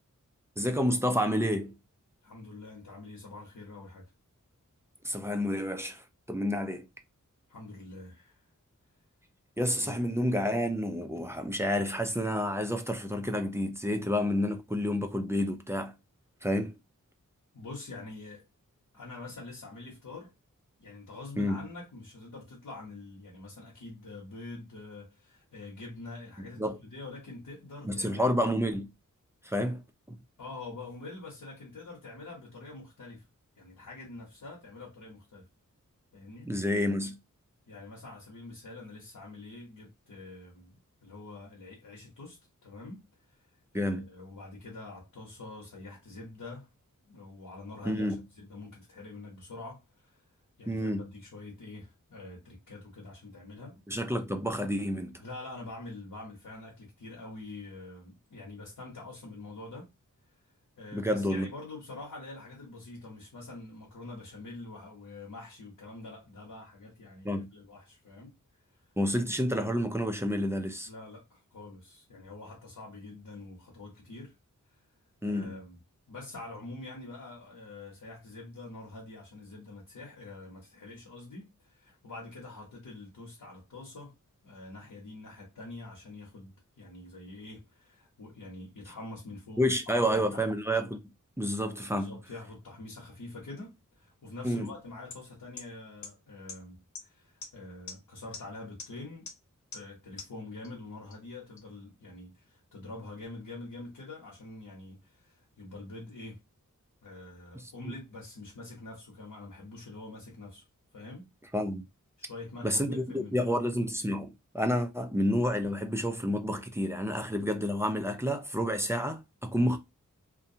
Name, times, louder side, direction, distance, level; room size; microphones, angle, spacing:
voice 1, 0.6-1.7 5.0-6.9 9.6-15.9 16.4-16.8 21.4-21.7 26.6-26.8 27.8-28.9 29.4-29.8 30.1-30.2 36.5-37.2 43.7-44.1 47.8-48.2 50.7-51.1 53.9-55.2 60.9-61.5 67.2-67.5 69.0-70.9 75.2-75.6 89.6-91.0 91.4-92.2 94.4-94.7 107.6-108.0 111.5-111.8 112.6-119.8, equal, 10° right, 0.4 m, -29 dB
voice 2, 2.2-4.1 7.5-8.4 9.8-10.0 17.5-18.4 18.9-20.3 20.8-28.4 30.4-33.2 33.6-35.5 36.1-36.5 37.7-43.0 43.3-43.4 43.7-46.7 47.0-50.2 50.6-53.8 55.2-59.9 60.8-68.3 70.9-74.4 74.7-74.8 75.2-75.8 76.1-84.1 84.4-86.5 86.8-90.4 91.9-99.3 99.7-106.4 107.0-110.6 110.9-111.3 112.2-113.6, left 2 dB, 80° left, 1.0 m, -45 dB
sound 1, 94.6-94.7 95.1-95.2 95.6-95.7 96.0-96.1 96.5-96.6 96.9-97.0 97.4-97.5 97.9-98.0 98.3-98.4 98.8-98.9 99.3-99.4 99.7-99.8 100.2-100.3 100.6-100.7 101.1-101.2 101.6-101.7, left 4 dB, 65° left, 0.6 m, -40 dB
2.6 x 2.2 x 2.6 m
wide cardioid pair, 75°, 32 cm